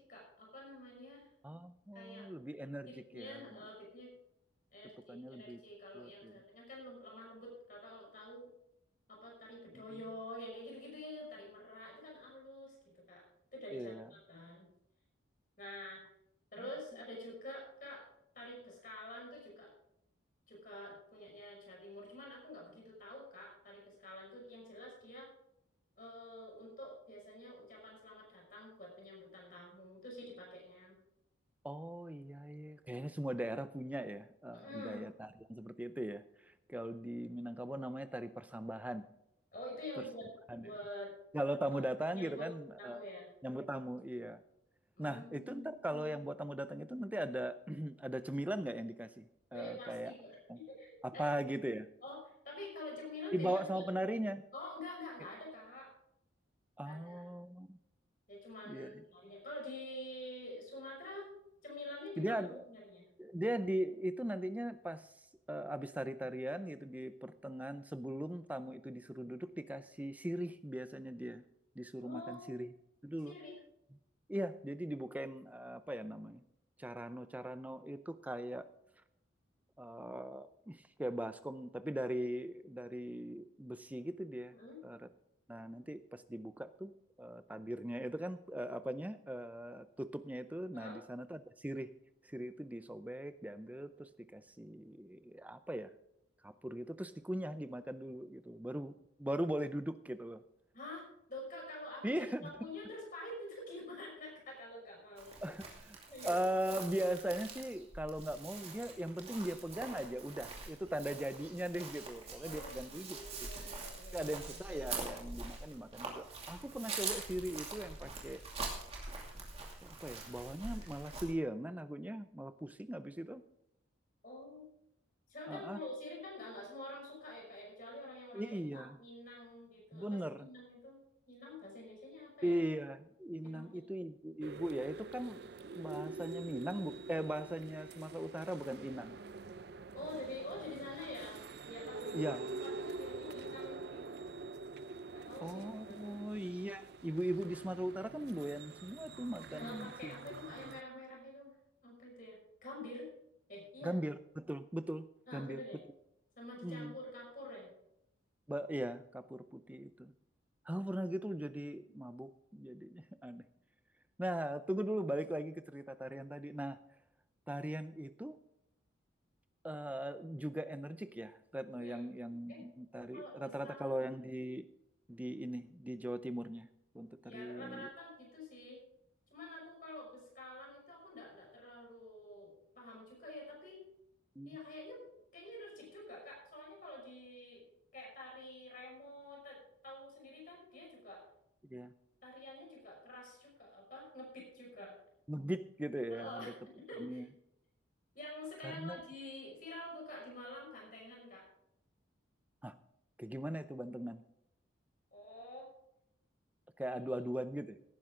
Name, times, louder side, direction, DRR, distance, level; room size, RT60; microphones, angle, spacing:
voice 1, 0.0-1.3 1.9-2.3 2.8-4.1 4.7-8.5 9.1-13.9 14.3-14.7 15.6-16.0 16.5-18.1 18.3-19.7 20.5-25.3 26.0-31.0 34.5-35.1 39.5-40.3 40.6-41.1 41.7-41.8 42.1-42.5 42.8-43.3 44.9-45.7 49.5-51.3 52.0-52.2 52.4-53.8 54.5-55.9 56.8-57.3 58.3-61.3 61.6-63.0 72.0-72.6 73.3-73.6 84.5-84.8 90.7-91.0 100.7-105.3 106.1-106.3 112.4-114.6 124.2-124.7 125.3-131.0 131.3-132.6 133.4-133.7 139.9-142.2 142.5-144.3 145.1-146.3 149.5-151.5 151.8-153.1 153.5-154.0 155.3-155.8 156.4-157.7 171.7-172.1 172.5-172.6 173.1-174.1 177.2-178.8 179.3-183.8 184.4-185.0 185.3-187.6 187.9-191.2 192.2-194.9 196.1-197.2 198.1-201.5 205.1-205.7 206.9-207.0, left 1 dB, 45° left, -1 dB, 5.8 m, -48 dB
voice 2, 1.4-3.5 5.1-5.6 5.9-6.3 13.7-14.1 31.6-39.1 40.5-40.7 41.3-43.0 43.4-44.4 45.0-50.1 50.5-50.6 51.0-51.9 53.3-54.4 56.8-57.8 58.7-59.0 62.2-62.6 63.2-71.4 71.8-72.7 73.0-73.3 74.3-76.4 76.8-78.7 79.8-84.5 84.8-85.1 85.5-86.9 87.2-91.9 92.2-95.9 96.4-98.9 99.2-100.4 102.0-102.5 105.4-106.0 106.2-113.5 114.1-118.4 119.6-123.4 125.5-125.8 128.3-129.0 129.9-130.5 132.4-135.4 135.7-139.2 142.1-142.5 145.4-150.1 153.8-155.0 155.3-155.6 156.6-157.0 158.5-160.1 160.7-163.4 164.2-166.8 167.5-168.4 169.6-174.7 175.1-176.7 176.9-177.9 184.4-184.5 191.6-191.9 195.3-196.5 197.0-197.2 198.6-199.0 202.6-202.7 203.2-204.2 206.8-207.8, right 1 dB, 10° right, 12 dB, 0.5 m, -40 dB
Chirp tweet, 105.2-121.2, right 4 dB, 30° right, 2.5 m, -45 dB
sound 1, 134.4-150.8, right 3 dB, 55° right, 0.5 m, -46 dB
17.5 x 10.5 x 3.8 m, 0.78 s
head